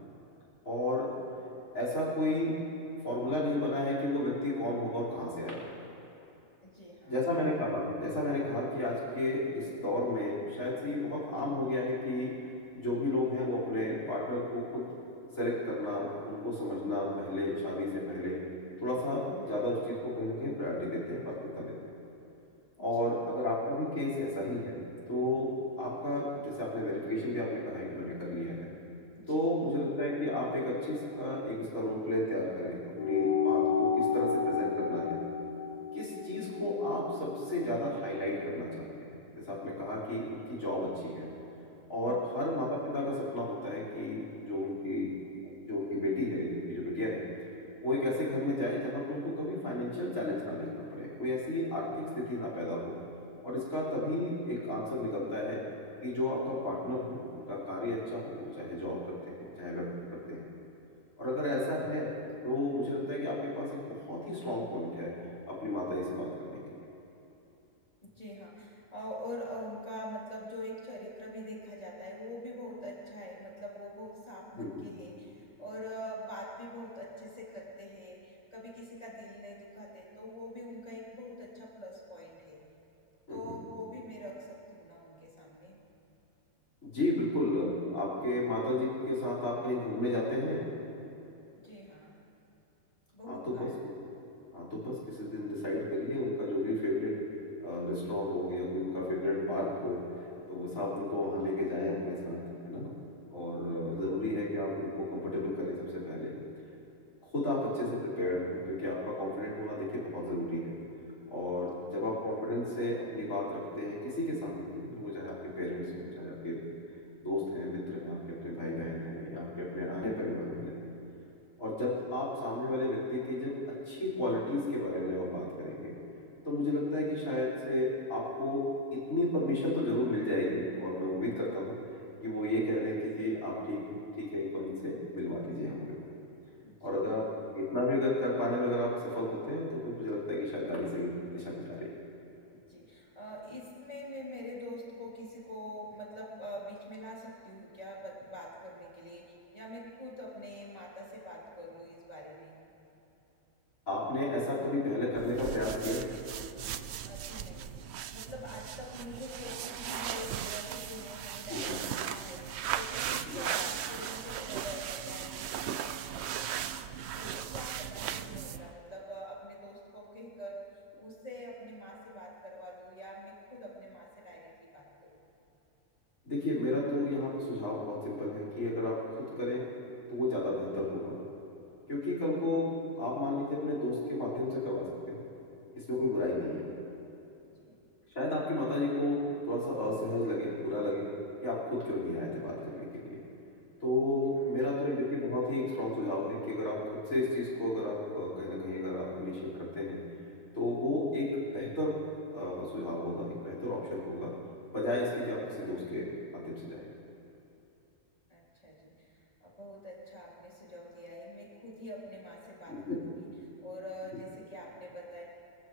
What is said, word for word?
और ऐसा कोई फॉर्मूला नहीं बना है कि वो व्यक्ति कौन होगा और कहाँ से आएगा। जैसा मैंने कहा जैसा मैंने कहा कि आज के इस दौर में शायद से ये बहुत आम हो गया है कि जो भी लोग हैं वो अपने पार्टनर को खुद सेलेक्ट करना, उनको समझना पहले, शादी से पहले थोड़ा सा ज़्यादा उस चीज़ को कहीं कहीं प्रायोरिटी देते हैं, प्राथमिकता देते हैं। और अगर आपका भी केस ऐसा ही है तो आपका, जैसे आपने वेरिफिकेशन भी आपने कहा है कि कर लिया है, तो मुझे लगता है कि आप एक अच्छी सा एक इसका रोल प्ले तैयार करें, अपनी बात को किस तरह से प्रेजेंट करना है, किस चीज़ को आप सबसे ज़्यादा हाईलाइट करना चाहते हैं। जैसे आपने कहा कि उनकी जॉब अच्छी है और हर माता पिता का सपना होता है कि जो उनकी जो उनकी बेटी है, जो बेटियाँ है, वो एक ऐसे घर में जाए जहाँ पर उनको कभी फाइनेंशियल चैलेंज ना देखना पड़े, कोई ऐसी आर्थिक स्थिति ना पैदा हो। और इसका तभी एक आंसर निकलता है कि जो आपका पार्टनर हो उनका कार्य अच्छा हो, चाहे जॉब करते हैं चाहे घर करते हैं। और अगर ऐसा है तो मुझे लगता है कि आपके पास एक बहुत ही स्ट्रॉन्ग पॉइंट है अपनी माता जी से बात करने के लिए। जी हाँ, और उनका मतलब जो एक चरित्र भी देखा जाता है वो भी बहुत अच्छा है, मतलब वो बहुत साफ मन के हैं और बात भी बहुत अच्छे से करते हैं, कभी किसी का दिल नहीं दुखाते, तो वो भी उनका एक बहुत अच्छा प्लस पॉइंट है। तो वो भी मैं रख सकती हूँ ना उनके सामने। जी बिल्कुल। आपके माता जी के साथ आप कहीं घूमने जाते हैं? जी हाँ, हाँ तो बस हाँ तो बस किसी दिन डिसाइड करिए उनका जो भी फेवरेट रेस्टोरेंट हो या उनका फेवरेट पार्क हो, तो वो साथ उनको वहाँ लेके जाए अपने साथ, है ना। और ज़रूरी है कि आप उनको कंफर्टेबल करें सबसे पहले, खुद आप अच्छे से प्रिपेयर्ड हो, क्योंकि आपका कॉन्फिडेंट होना देखिए बहुत ज़रूरी है। और जब आप कॉन्फिडेंस से अपनी बात रखते हैं किसी के सामने, वो चाहे आपके पेरेंट्स हो, चाहे आपके दोस्त हैं, मित्र हैं, आपके अपने भाई बहन हैं या आपके अपने आने परिवार वाले हैं, और जब आप सामने वाले व्यक्ति की जब अच्छी क्वालिटीज़ के बारे में आप बात करेंगे, तो मुझे लगता है कि शायद से आपको इतनी परमिशन तो ज़रूर मिल जाएगी। और मैं उम्मीद करता हूँ कि वो ये कह रहे हैं कि जी आप ठीक ठीक है, एक बार उनसे मिलवा दीजिए हमें। और अगर आप इतना भी अगर कर पाने में अगर आप सफल होते हैं तो मुझे लगता है कि शायद आगे से दिशा में जा रही है। इसमें मैं मेरे दोस्त को किसी को मतलब बीच में ला सकती हूँ क्या बात करने के लिए, या मैं खुद अपने माता से बात करूँ इस बारे में? आपने ऐसा कभी पहले करने का प्रयास किया? मतलब आज तक मुझे उससे अपनी माँ से बात करवा दूँ या मैं खुद अपने माँ से डायरेक्टली बात करूँ? देखिए मेरा तो यहाँ पर सुझाव बहुत सिंपल है कि अगर आप खुद करें तो वो ज़्यादा बेहतर होगा, क्योंकि कल को आप मान लीजिए अपने दोस्त के माध्यम से करवा सकते हैं, इसमें कोई बुराई नहीं है। शायद आपकी माता जी को थोड़ा सा असहज लगे, बुरा लगे कि आप खुद क्यों नहीं आए थे बात करने के लिए। तो मेरा तो देखिए बहुत ही स्ट्रॉन्ग सुझाव है कि अगर आप खुद से इस चीज़ को अगर आप कहीं ना कहीं अगर आप इनिशिएट करते हैं तो वो एक बेहतर सुझाव होगा, एक बेहतर ऑप्शन होगा, बजाय इसके कि आप किसी दोस्त के माध्यम से जाए। अच्छा जी, बहुत अच्छा आपने सुझाव दिया है, मैं खुद ही अपने माँ से बात करूँगी। और जैसे कि आपने बताया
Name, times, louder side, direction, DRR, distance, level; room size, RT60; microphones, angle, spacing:
voice 1, 0.7-1.1 1.7-2.6 3.0-5.6 7.1-12.3 12.7-14.9 15.3-18.4 18.8-21.8 22.8-24.8 25.1-25.5 25.8-28.7 29.3-35.2 35.9-41.3 41.9-45.2 45.6-47.2 47.8-52.9 53.4-55.6 56.0-59.9 60.3-60.5 61.2-62.1 62.4-65.1 65.5-66.6 74.6-74.8 83.3-83.6 86.8-90.6 93.3-93.7 94.5-97.1 97.6-100.0 100.5-102.9 103.3-106.3 107.3-110.7 111.3-116.6 117.2-120.8 121.6-123.5 123.9-125.9 126.4-128.6 128.9-131.7 132.2-133.8 134.2-136.0 136.8-137.2 137.5-141.9 153.9-156.1 161.5-161.8 163.3-163.4 176.3-179.0 179.4-179.6 180.1-181.2 181.9-182.7 183.0-185.2 185.7-186.6 188.2-189.2 189.4-191.1 191.4-193.2 193.8-196.8 197.1-200.0 200.5-201.3 201.5-201.9 202.3-204.3 204.7-206.1 206.3-206.8 212.7-213.0, left 1 dB, 60° left, -6 dB, 5.2 m, -33 dB
voice 2, 6.6-7.2 19.3-19.7 22.9-23.2 29.2-29.5 42.1-42.3 61.7-61.8 68.0-82.6 83.3-85.8 91.6-92.2 93.1-93.8 103.8-104.2 111.8-112.0 122.0-122.2 136.6-137.0 142.5-152.6 157.0-157.8 158.1-166.8 167.1-170.6 171.0-175.2 182.1-182.2 187.4-187.8 194.3-194.8 205.4-205.5 208.3-213.3 213.6-215.2, equal, 25° left, -6 dB, 3.5 m, -45 dB
sound 1, 33.0-37.8, left 6 dB, 85° left, 1.6 m, -31 dB
sound 2, 155.2-168.7, right 9 dB, 65° right, 0.6 m, -38 dB
25.0 x 15.0 x 3.2 m, 2.9 s
omnidirectional pair, 1.5 m